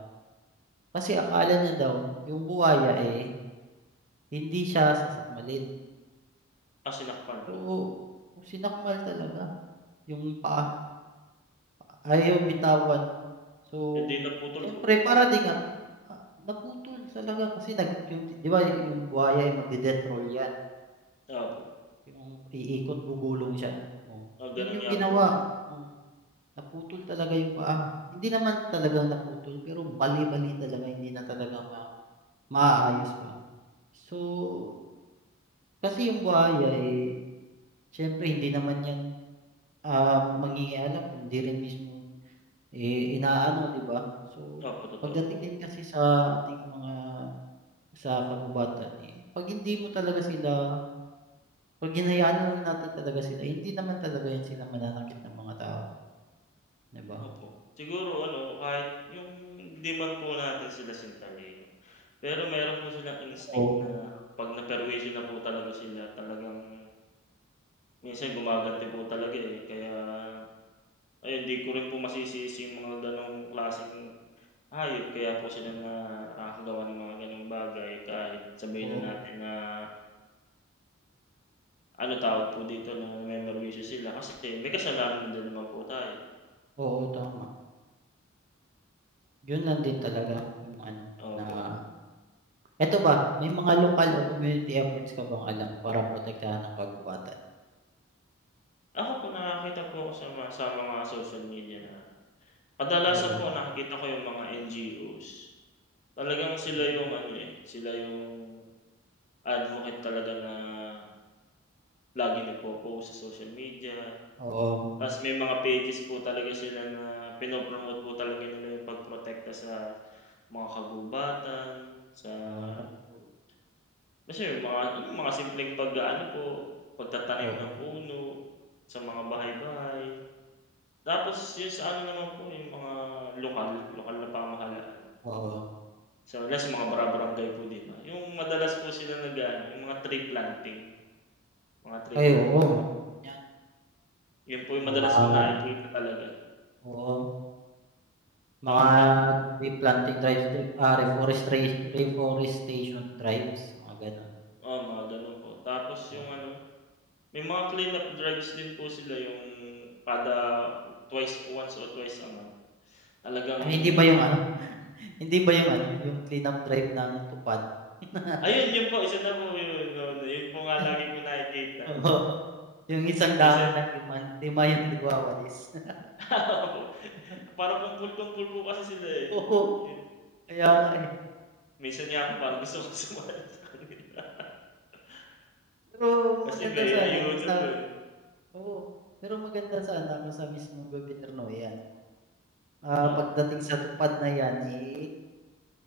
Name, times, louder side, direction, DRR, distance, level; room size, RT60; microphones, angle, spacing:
voice 1, 0.9-3.3 4.3-5.0 5.3-5.7 7.5-7.9 8.5-9.5 10.1-10.7 12.0-13.1 13.7-14.1 14.6-15.6 16.1-20.5 22.1-23.8 24.1-24.2 24.6-25.3 25.7-25.9 26.7-31.9 32.5-33.3 34.1-34.7 35.8-37.1 38.0-39.1 39.8-42.0 42.7-44.0 44.4-44.6 45.0-47.3 48.0-50.8 51.8-55.8 56.9-57.2 63.5-63.8 78.8-79.0 86.8-87.5 89.4-91.1 91.4-91.8 92.9-96.0 96.4-97.2 103.1-103.4 114.4-114.9 122.4-122.9 123.1-123.2 127.4-127.5 135.2-135.6 142.1-142.8 143.2-143.4 144.9-145.5 146.8-147.3 148.6-154.3 163.6-167.6 168.2-168.4 171.9-172.2 172.9-175.7 177.3-177.4 179.3-179.7 180.5-181.1 186.0-187.7 188.5-188.8 189.2-191.8 192.8-195.1, right 2 dB, 40° right, 4 dB, 0.6 m, -27 dB
voice 2, 6.8-7.6 13.9-14.8 21.3-21.5 24.4-25.3 44.6-45.5 57.2-57.5 57.8-64.1 64.4-66.9 68.0-70.5 71.2-74.1 74.7-79.9 82.0-86.2 91.2-91.6 98.9-102.1 102.8-105.5 106.2-108.6 109.4-111.1 112.1-114.2 115.0-122.9 124.3-126.6 127.0-128.4 128.9-130.2 131.1-135.1 136.3-140.9 141.8-142.4 144.5-146.3 148.7-148.9 154.6-156.6 157.3-162.5 162.9-164.0 168.4-171.9 173.4-173.7 176.2-179.4 179.8-180.0 181.8-183.2 183.7-183.9 185.0-185.4 186.6-187.9 193.0-193.2, left 1 dB, 35° left, 2 dB, 0.7 m, -33 dB
5.9 x 3.8 x 4.5 m, 1.2 s
head